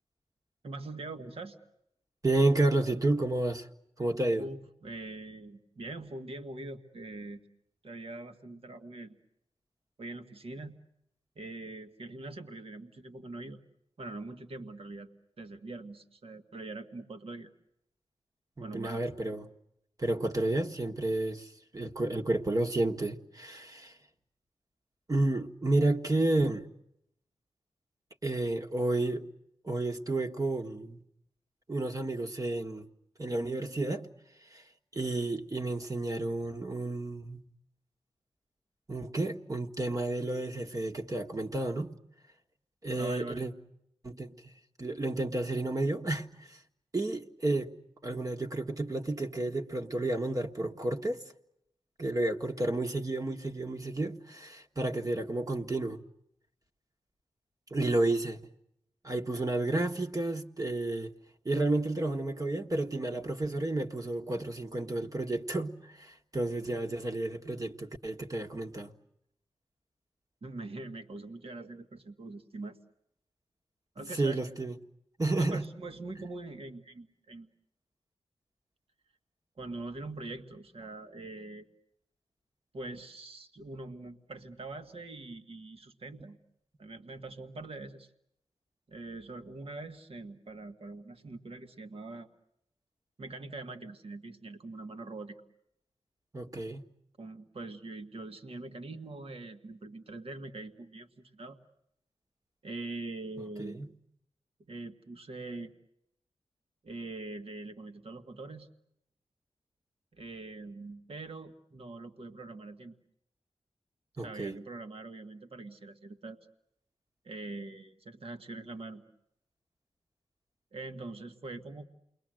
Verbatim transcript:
¿Qué más, Santiago? ¿Cómo estás? Bien, Carlos, ¿y tú cómo vas? ¿Cómo te ha ido? Uf, eh, bien, fue un día movido. Eh, había bastante trabajo en el- hoy en la oficina. Eh, fui al gimnasio porque tenía mucho tiempo que no iba. Bueno, no mucho tiempo en realidad, desde el viernes, o sea, pero ya era como cuatro días. Bueno, Bueno, a ver, más. pero, pero cuatro días siempre es, el, cu- el cuerpo lo siente. Mm, mira que eh, hoy, hoy estuve con unos amigos en, en la universidad y, y me enseñaron un, un, ¿qué? Un tema de lo de C F D que te había comentado, ¿no? Ah, vale, Eh, vale. lo intenté, lo, lo intenté hacer y no me dio. Y eh, alguna vez yo creo que te platiqué que de pronto lo iba a mandar por cortes, que lo iba a cortar muy seguido, muy seguido, muy seguido, para que se viera como continuo. Y lo hice. Ahí puse unas gráficas eh, y realmente el trabajo no me quedó bien, pero timé a la profesora y me puso cuatro o cinco en todo el proyecto. Entonces ya, ya salí de ese proyecto que, que te había comentado. Me, me causó mucha gracia la expresión que estimaste. Aunque, Sí, ¿sabes? los timé. No, pero es, es muy común en, en- en- en- cuando uno tiene un proyecto. O sea, eh, pues uno presenta base y, y sustenta. Me, me pasó un par de veces. Eh, sobre- una vez en- para, para una asignatura que se llamaba mecánica de máquinas, tenía que diseñar como una mano robótica. Ok. Con, pues yo, yo diseñé el mecanismo, eh, lo imprimí en tres D, el mecanismo bien funcionaba. Ok. Eh, eh, puse, eh, le, le conecté todos los motores, eh, pero no lo pude programar a tiempo. O sea, Ok. había que programar obviamente para que hiciera ciertas, eh, ciertas acciones la mano. Entonces fue como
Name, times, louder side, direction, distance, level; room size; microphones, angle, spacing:
voice 1, 0.6-1.6 4.4-7.4 7.8-9.2 10.0-10.8 11.4-13.6 14.0-15.1 15.4-17.5 18.6-19.0 43.0-43.4 66.7-66.8 70.4-72.8 74.0-74.4 75.4-77.5 79.6-81.7 82.7-86.4 86.8-88.1 88.9-92.3 93.2-95.4 97.2-101.6 102.6-103.8 104.6-105.7 106.8-108.7 110.1-112.9 114.2-116.4 117.3-119.0 120.7-121.8, right 2 dB, 60° right, 1.9 m, -43 dB
voice 2, 2.2-3.7 4.0-4.4 18.6-19.5 20.0-23.9 25.1-26.7 28.2-29.3 29.6-31.0 31.7-32.9 33.2-34.0 34.5-34.6 34.9-37.4 38.9-41.9 42.8-43.5 44.0-44.5 44.8-46.6 46.9-47.7 48.0-51.2 52.0-56.0 57.7-58.4 59.0-61.1 61.5-68.9 74.2-74.7 75.2-75.7 96.3-96.8 103.6-103.9 114.2-114.6, right 2 dB, 35° right, 1.7 m, -31 dB
29.0 x 21.5 x 7.8 m
cardioid pair, 60°, 11 cm